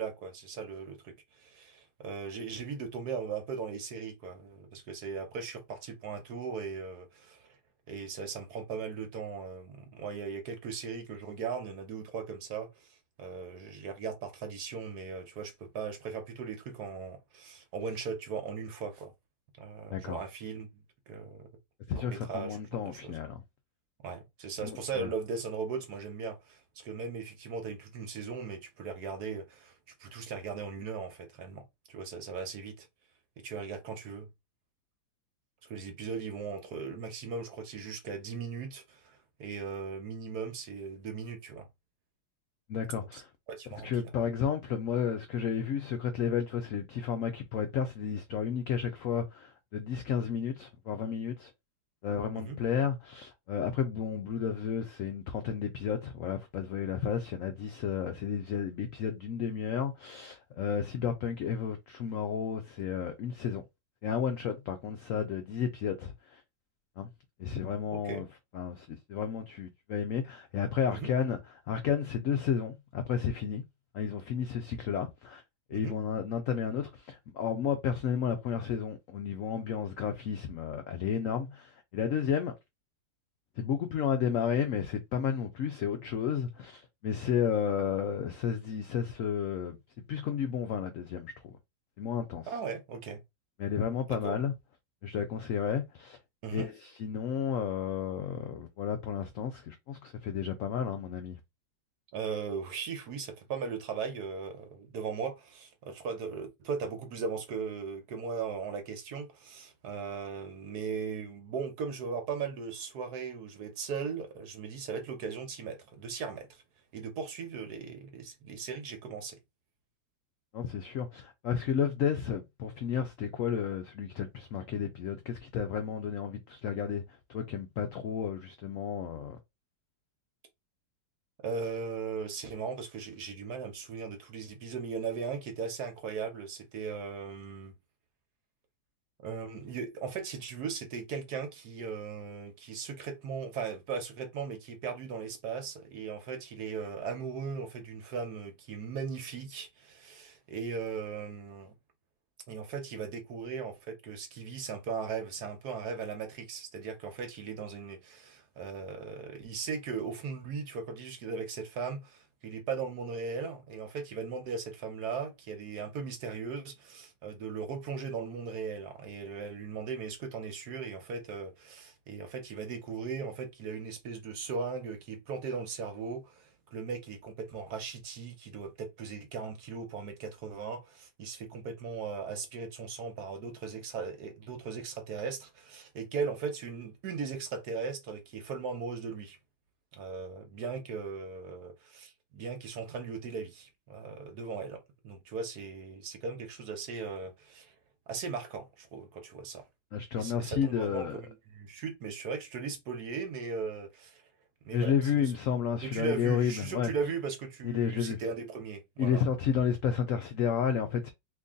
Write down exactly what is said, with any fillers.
Là, quoi, c'est ça le, le truc. Euh, j'ai- j'évite de tomber un, un peu dans les séries, quoi, parce que c'est après je suis reparti pour un tour et euh, et ça, ça me prend pas mal de temps. Euh, moi, il y a, il y a quelques séries que je regarde, il y en a deux ou trois comme ça. Euh, je je les regarde par tradition, mais euh, tu vois, je peux pas, je préfère plutôt les trucs en en one shot, tu vois, en une fois, quoi. Euh, genre un D'accord. film, un truc, euh, C'est court sûr que ça prend moins métrage, de ce genre temps de au choses. final, hein. Ouais, c'est ça. C'est pour ça Mm. Love, Death and Robots, moi j'aime bien. Parce que même effectivement, t'as eu toute une saison, mais tu peux les regarder, tu peux tous les regarder en une heure en fait, réellement. Tu vois, ça, ça va assez vite. Et tu les regardes quand tu veux. Parce que les épisodes, ils vont entre le maximum, je crois que c'est jusqu'à dix minutes, et euh, minimum, c'est deux minutes, tu vois. D'accord. Donc c'est relativement Parce que rapide. par exemple, moi, ce que j'avais vu, Secret Level, tu vois, c'est les petits formats qui pourraient te plaire, c'est des histoires uniques à chaque fois de dix quinze minutes, voire vingt minutes. Ça va vraiment te Mhm. plaire. Euh, après, bon, Blood of the, c'est une trentaine d'épisodes. Voilà, faut pas se voiler la face. Il y en a dix, euh, c'est des épisodes d'une demi-heure. Euh, Cyberpunk Evo Tomorrow, c'est euh, une saison. C'est un one-shot, par contre, ça, de dix épisodes, hein. Et c'est vraiment, Ok. enfin, c'est c'est vraiment, tu, tu vas aimer. Et après, Mhm. Arcane, Arcane, c'est deux saisons. Après, c'est fini. Hein, ils ont fini ce cycle-là et ils Mhm. vont en entamer un autre. Alors moi, personnellement, la première saison, au niveau ambiance, graphisme, euh, elle est énorme. Et la deuxième, c'est beaucoup plus lent à démarrer, mais c'est pas mal non plus. C'est autre chose. Mais c'est, euh, ça se dit, ça se, c'est plus comme du bon vin, la deuxième, je trouve. C'est moins Ah intense, ouais, ok. mais elle est vraiment pas D'accord. mal. Je la conseillerais. Et Mhm. sinon, euh, voilà pour l'instant, parce que je pense que ça fait déjà pas mal, hein, mon ami. Euh, oui, oui, ça fait pas mal de travail euh, devant moi. Euh, je crois que toi, tu as beaucoup plus d'avance que, que moi en la question. Euh, mais bon, comme je vais avoir pas mal de soirées où je vais être seul, je me dis ça va être l'occasion de s'y mettre, de s'y remettre et de poursuivre les, les, les séries que j'ai commencées. Non, c'est sûr. Parce que Love Death, pour finir, c'était quoi le, celui qui t'a le plus marqué d'épisode? Qu'est-ce qui t'a vraiment donné envie de tous les regarder? Toi qui aimes pas trop, euh, justement. euh, Euh, c'est marrant parce que j'ai j'ai du mal à me souvenir de tous les épisodes, mais il y en avait un qui était assez incroyable. C'était, euh, euh, il- en fait, si tu veux, c'était quelqu'un qui, euh, qui est secrètement, enfin pas secrètement, mais qui est perdu dans l'espace. Et en fait, il est euh, amoureux en fait d'une femme qui est magnifique. Et, euh, Et en fait, il va découvrir en fait que ce qu'il vit, c'est un peu un rêve, c'est un peu un rêve à la Matrix. C'est-à-dire qu'en fait, il est dans une, euh, il sait que au fond de lui, tu vois, quand il discute avec cette femme, il n'est pas dans le monde réel. Et en fait, il va demander à cette femme-là, qui elle est un peu mystérieuse, euh, de le replonger dans le monde réel. Et elle va lui demander, mais est-ce que tu en es sûr? Et en fait, euh, et en fait, il va découvrir en fait qu'il a une espèce de seringue qui est plantée dans le cerveau, que le mec il est complètement rachitique, qu'il doit peut-être peser quarante kilos pour un mètre quatre-vingts. Il se fait complètement euh, aspirer de son sang par d'autres extra d'autres extraterrestres, et qu'elle en fait c'est une, une des extraterrestres qui est follement amoureuse de lui. Euh, bien que bien qu'ils sont en train de lui ôter la vie euh, devant elle. Donc tu vois, c'est c'est quand même quelque chose d'assez euh, assez marquant, je trouve, quand tu vois ça. Ah, je te Et, c'est- ça remercie tombe vraiment de. comme une chute, mais c'est vrai que je te l'ai spolié, mais, euh, mais Mais je l'ai voilà. vu, c'est- il me c'est- semble, hein, Mais tu celui-là, l'as il est vu, je horrible. suis sûr que Ouais, tu l'as vu parce que il est, tu je- c'était un des premiers. il est Voilà. sorti dans l'espace intersidéral et en fait,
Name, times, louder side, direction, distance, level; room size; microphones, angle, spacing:
voice 1, 0.0-7.6 7.9-19.1 19.6-21.5 22.0-23.2 24.0-32.9 33.4-34.3 35.6-41.7 43.0-43.2 43.5-44.1 52.3-52.6 68.0-68.2 70.9-71.1 75.7-76.0 92.5-93.2 94.2-94.4 96.4-96.7 102.1-116.6 116.9-119.4 131.4-137.7 139.2-151.7 152.5-189.4 189.9-197.7 198.1-199.6 200.1-204.2 204.6-205.3 205.8-209.2, right 5 dB, 65° right, 1.3 m, -38 dB
voice 2, 21.9-23.4 24.6-25.1 42.7-43.3 43.8-51.5 52.0-63.6 64.0-66.4 67.0-67.1 67.4-68.3 68.5-71.4 71.7-73.6 73.9-75.4 75.7-82.5 83.6-89.8 90.1-91.5 92.0-92.5 93.6-94.5 95.0-96.2 96.5-101.4 120.5-127.0 127.3-129.4 199.9-201.2 204.7-206.9 207.6-208.2 209.0-211.1, left 7 dB, 85° left, 0.7 m, -32 dB
3.0 x 2.6 x 3.7 m
omnidirectional pair, 1.9 m